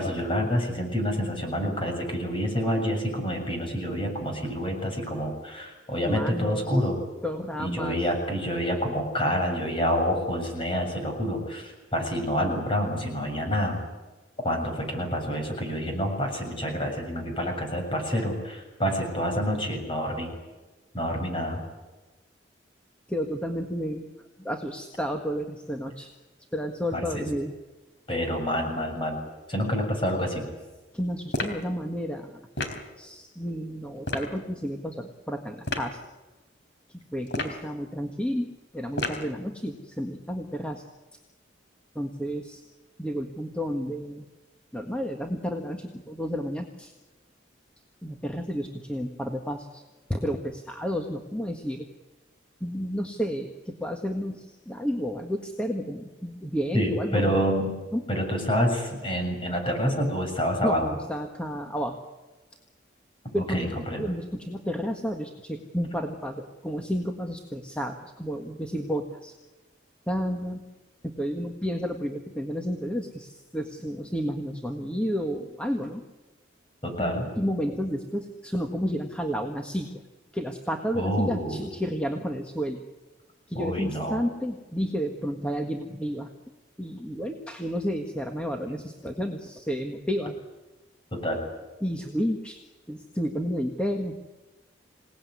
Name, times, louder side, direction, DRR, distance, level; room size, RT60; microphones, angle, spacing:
voice 1, 0.0-7.0 7.6-13.8 14.4-20.3 20.9-21.6 26.9-27.3 28.1-29.2 29.5-30.5 56.7-57.7 58.1-60.9 63.3-64.0 76.8-77.3 80.9-81.7 83.5-84.2 91.1-91.4, equal, 25° left, 3 dB, 7.2 m, -28 dB
voice 2, 6.1-6.6 7.2-8.0 23.1-24.1 24.4-26.1 26.5-27.5 30.9-32.4 33.0-36.0 36.9-40.8 42.0-42.6 43.0-44.3 44.7-46.9 48.0-49.8 50.1-51.9 52.6-57.4 57.9-58.0 60.6-62.0 63.3-63.7 64.0-69.4 70.1-70.6 71.0-76.0 77.0-80.0 80.3-82.8 83.5-86.3 86.8-90.3 91.8-92.6 92.9-94.2, equal, 5° left, 3 dB, 1.6 m, -31 dB
sound 1, 31.3-31.6 32.6-32.8 34.0-34.3 35.6-35.9 37.3-37.7 39.0-39.3, left 2 dB, 65° left, 3.7 m, -30 dB
27.0 x 18.5 x 9.7 m, 1.2 s
head